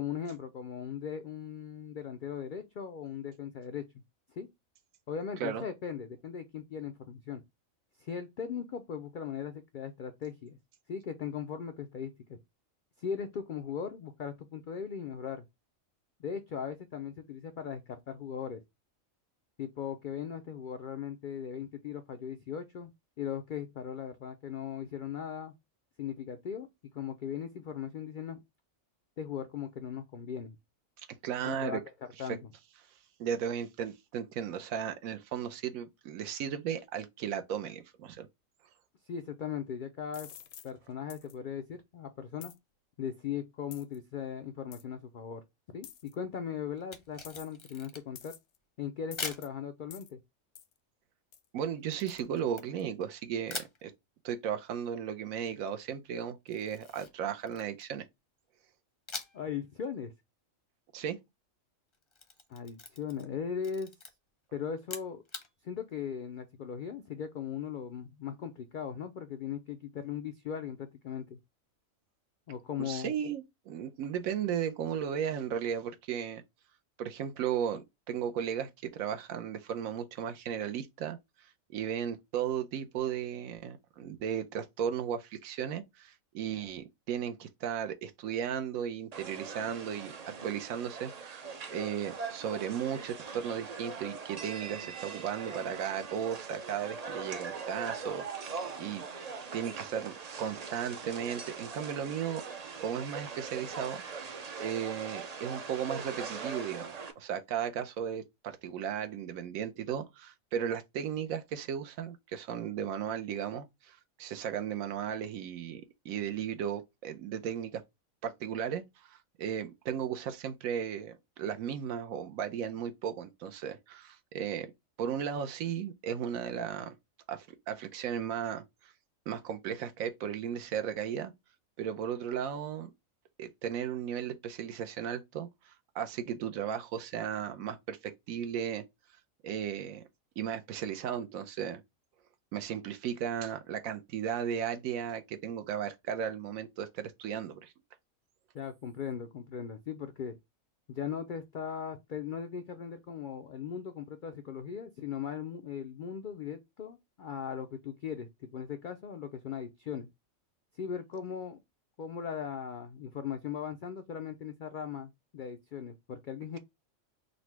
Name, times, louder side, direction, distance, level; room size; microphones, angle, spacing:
voice 1, 0.0-3.9 4.4-4.5 5.1-7.4 8.0-10.6 10.9-12.4 13.0-15.4 16.2-18.6 19.6-22.9 23.2-25.5 26.0-26.7 26.9-28.4 29.2-30.5 31.4-31.8 32.2-32.5 39.1-40.3 40.6-42.5 43.0-45.4 45.7-48.3 48.8-50.2 59.3-60.1 62.5-63.9 64.5-65.2 65.6-71.4 72.5-73.1 148.5-150.4 150.9-160.1 160.8-161.6 162.0-166.6, left 7 dB, 85° left, 0.4 m, -38 dB
voice 2, 31.2-31.8 32.2-32.4 33.2-38.3 51.5-53.9 54.2-58.0 60.9-61.2 72.8-76.4 77.0-81.2 81.7-90.1 90.4-99.0 99.5-102.4 102.8-104.0 104.6-117.8 118.2-124.7 125.0-127.0 127.3-128.9 129.3-131.3 131.8-132.9 133.4-138.8 139.4-140.0 140.4-141.8 142.5-147.7, right 8 dB, 85° right, 1.1 m, -35 dB
sound 1, 40.1-40.7 41.1-41.3 42.4-42.6 43.7-44.0 44.7-44.8 45.8-46.1 47.2-47.6 48.2-48.6 49.1-49.5 49.9-50.1 50.6-50.7 51.3-51.5 52.1-52.2, left 10 dB, 65° left, 0.8 m, -49 dB
Camera, 46.8-48.2 49.2-49.5 51.9-53.1 53.5-53.8 56.5-58.0 59.1-59.5 59.8-59.9 61.9-63.3 63.6-64.1 64.8-65.5, left 3 dB, 35° left, 0.5 m, -42 dB
sound 2, 89.1-107.1, right 5 dB, 65° right, 0.4 m, -41 dB
3.9 x 2.1 x 4.4 m
omnidirectional pair, 1.4 m